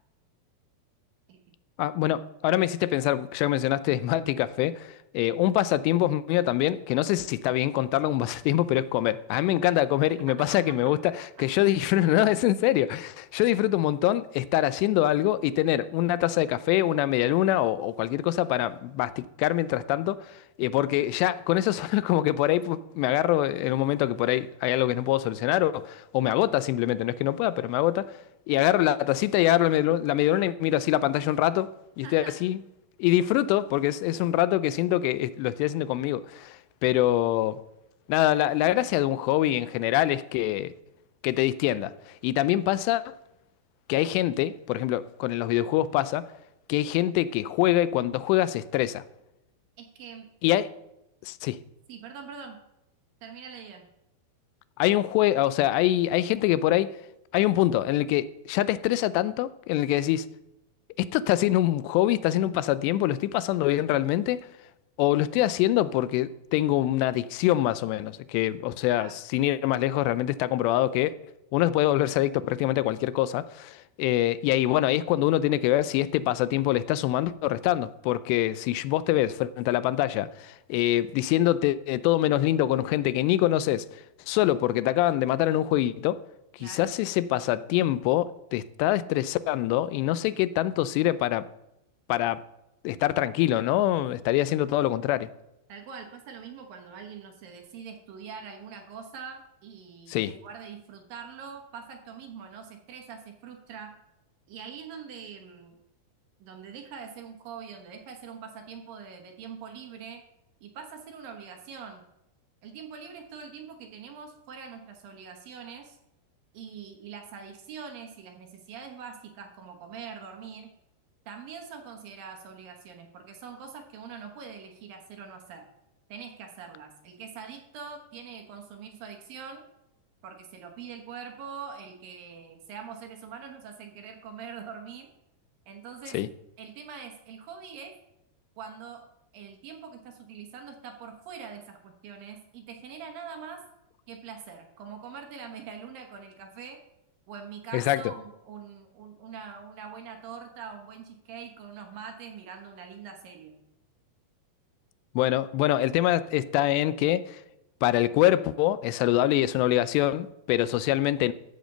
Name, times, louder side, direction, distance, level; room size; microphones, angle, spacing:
voice 1, 1.8-28.2 28.5-31.7 32.0-32.6 33.0-37.6 38.1-40.7 41.2-41.9 42.2-43.0 43.9-46.2 46.7-49.0 50.4-50.7 51.2-51.6 54.8-56.9 57.3-60.3 61.0-64.4 65.0-71.1 71.5-83.9 84.3-86.2 86.6-91.5 92.1-92.4 92.8-95.3 100.1-100.3 136.1-136.3 147.7-148.0 155.2-157.4 157.8-161.3, left 14 dB, 90° left, 2.7 m, -24 dB
voice 2, 10.3-10.8 32.0-32.4 49.8-50.3 51.9-52.6 53.2-53.9 68.9-69.5 86.6-86.9 95.7-104.0 104.5-105.8 106.4-110.2 110.6-112.0 112.6-116.0 116.5-120.7 121.3-125.7 126.1-129.6 130.2-135.1 135.7-136.2 136.6-137.9 138.6-139.1 139.3-143.6 144.1-146.8 147.3-153.6, right 6 dB, 65° right, 2.6 m, -43 dB
14.5 x 5.1 x 6.7 m
omnidirectional pair, 4.9 m